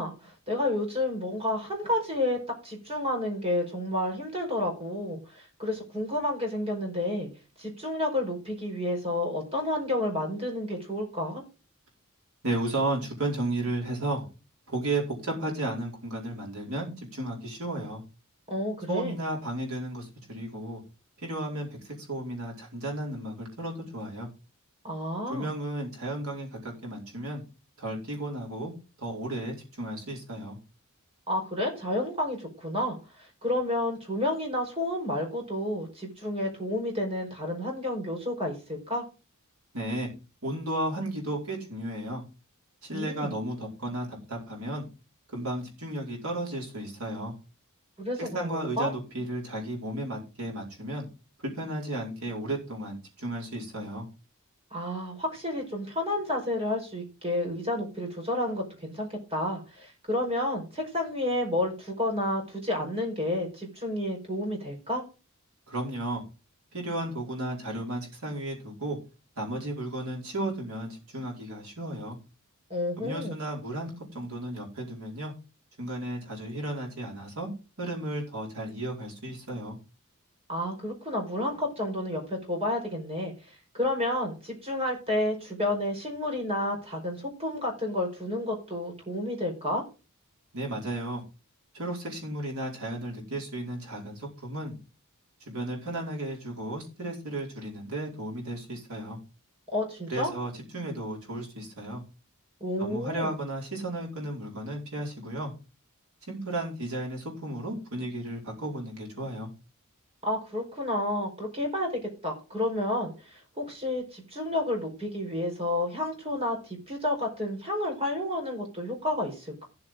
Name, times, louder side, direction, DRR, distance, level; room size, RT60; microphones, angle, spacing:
voice 1, 0.0-7.3 7.6-11.4 18.5-19.2 24.8-25.5 31.3-39.0 42.9-43.3 48.0-48.9 54.7-65.0 72.7-73.3 80.5-83.3 83.7-89.8 99.7-100.3 102.6-103.3 110.2-119.6, left 1 dB, 25° right, 2 dB, 5.3 m, -30 dB
voice 2, 12.4-14.2 14.7-18.0 18.9-20.8 21.2-24.3 25.3-27.4 27.8-28.7 29.0-30.6 39.7-40.1 40.4-42.2 42.8-44.8 45.3-47.3 48.2-51.1 51.4-54.1 65.7-66.2 66.7-69.0 69.4-72.2 73.0-75.3 75.8-77.5 77.8-79.8 90.5-91.2 91.7-94.7 95.4-99.2 100.1-102.0 102.8-105.5 106.3-109.5, right 1 dB, 75° right, -1 dB, 5.0 m, -34 dB
15.5 x 7.9 x 3.9 m, 0.32 s
head